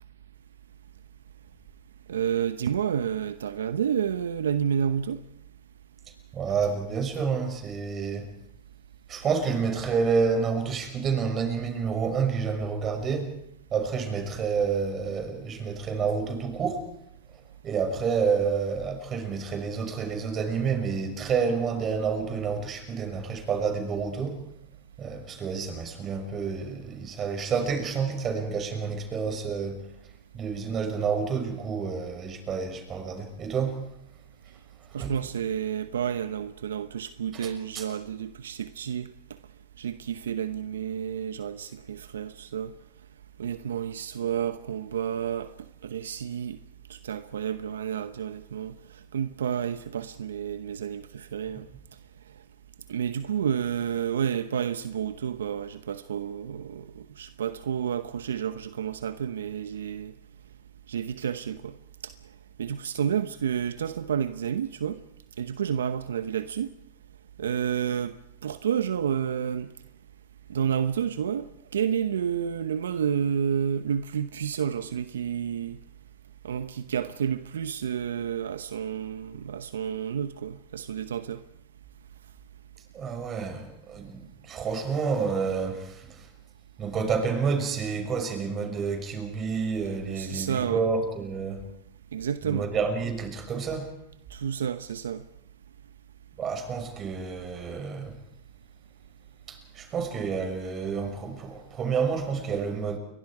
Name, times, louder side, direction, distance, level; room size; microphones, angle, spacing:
voice 1, 2.1-5.2 34.9-39.1 39.8-42.7 43.4-45.5 45.8-46.6 46.9-48.7 49.1-51.7 52.9-60.1 60.9-61.8 62.0-62.1 62.6-65.0 65.4-66.7 67.4-68.1 68.4-69.7 70.5-75.8 76.4-81.4 90.2-90.8 92.1-92.7 94.3-95.2, right 8 dB, 85° right, 0.9 m, -30 dB
voice 2, 6.3-8.3 9.1-13.4 13.7-16.9 17.6-24.4 25.0-29.9 30.3-33.8 35.0-35.2 37.3-37.9 51.5-51.6 82.9-86.3 86.8-91.7 92.4-93.9 96.4-98.1 99.5-103.0, right 5 dB, 30° right, 6.2 m, -29 dB
29.5 x 23.5 x 5.0 m
hypercardioid pair, 105°, 0 cm